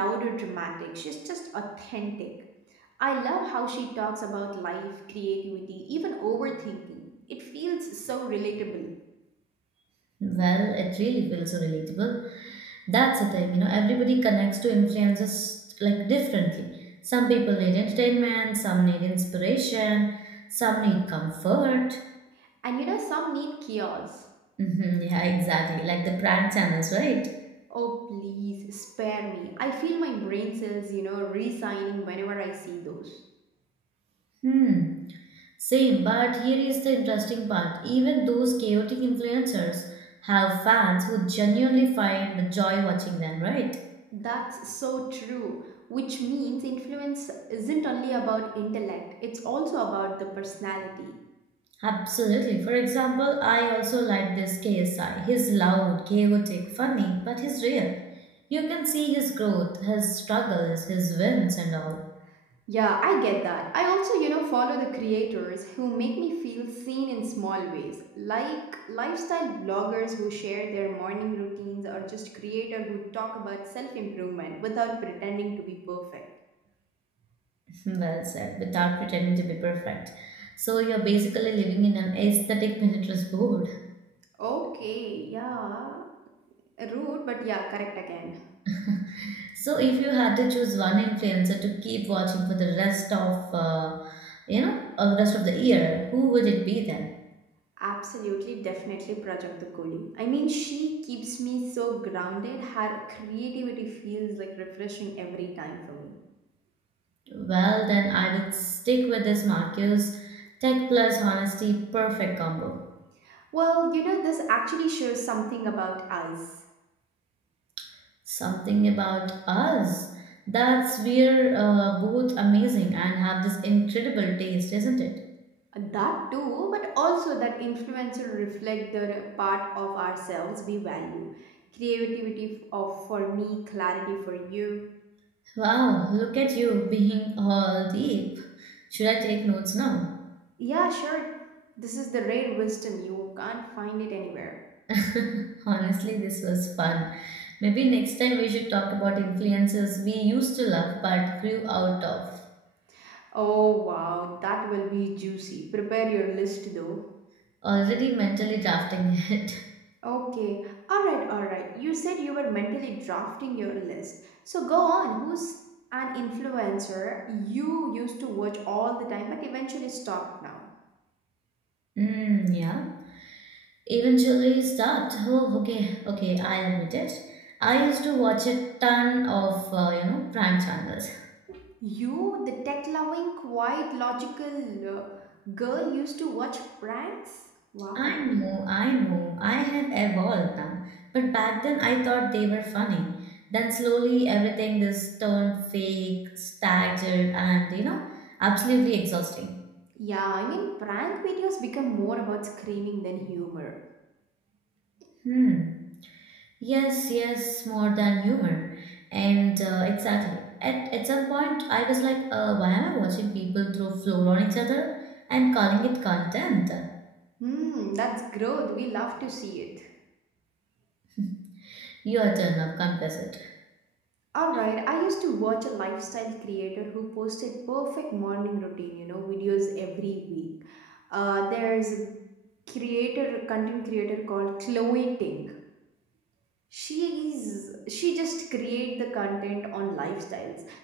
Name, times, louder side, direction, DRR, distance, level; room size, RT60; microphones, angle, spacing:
voice 1, 0.0-2.3 3.0-8.9 22.6-24.1 27.7-33.2 44.1-45.6 45.9-51.1 62.7-68.6 68.9-76.2 84.4-86.0 86.8-88.4 97.8-106.1 113.2-116.4 125.7-134.8 140.6-141.3 141.8-144.5 152.9-157.0 160.0-165.5 165.9-170.6 181.8-185.1 185.5-187.2 187.7-188.2 200.0-203.7 217.4-219.9 224.3-232.1 232.7-235.5 236.7-240.8, right 6 dB, 85° right, 3 dB, 0.6 m, -30 dB
voice 2, 10.2-22.0 24.6-27.4 34.4-43.8 51.8-58.0 58.5-62.0 77.7-83.8 88.7-97.1 107.3-112.8 118.3-125.2 135.6-140.1 144.9-152.3 157.6-159.6 172.0-173.6 173.9-181.2 181.5-181.6 187.9-199.6 205.2-205.8 206.2-215.0 215.3-216.9 221.2-223.5, right 4 dB, 35° right, 3 dB, 0.3 m, -25 dB
4.7 x 2.2 x 4.1 m, 0.99 s
cardioid pair, 170°, 17 cm